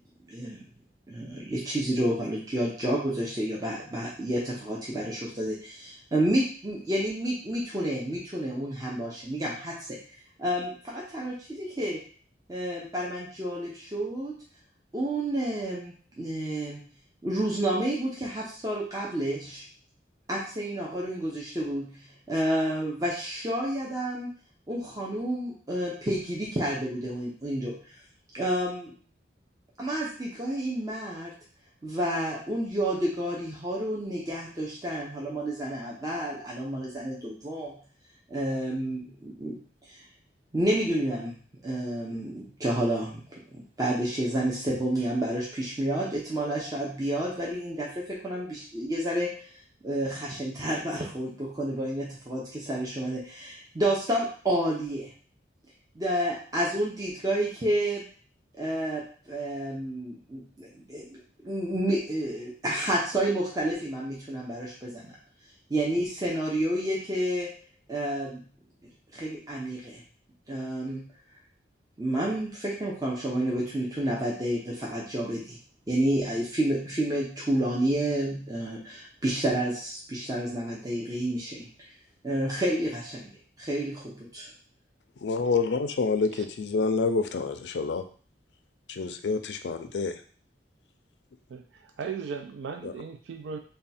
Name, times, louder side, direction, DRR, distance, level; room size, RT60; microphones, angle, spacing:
voice 1, 0.3-0.6 1.1-10.0 10.4-12.0 12.5-14.3 14.9-16.8 17.2-19.6 20.3-24.3 24.7-27.9 28.3-28.9 29.8-31.3 31.8-37.7 38.3-40.0 40.5-41.3 41.6-49.6 49.8-55.1 55.9-58.1 58.6-65.2 65.7-67.5 67.9-68.4 68.8-70.0 70.5-71.0 72.0-75.6 75.9-81.9 82.2-83.3 83.6-84.5, right 1 dB, 20° right, -4 dB, 0.6 m, -30 dB
voice 2, 85.2-88.0 88.9-90.1 92.8-92.9, left 4 dB, 75° left, 7 dB, 0.4 m, -27 dB
voice 3, 91.5-93.6, right 6 dB, 85° right, 5 dB, 0.3 m, -37 dB
3.4 x 2.3 x 4.1 m, 0.43 s
head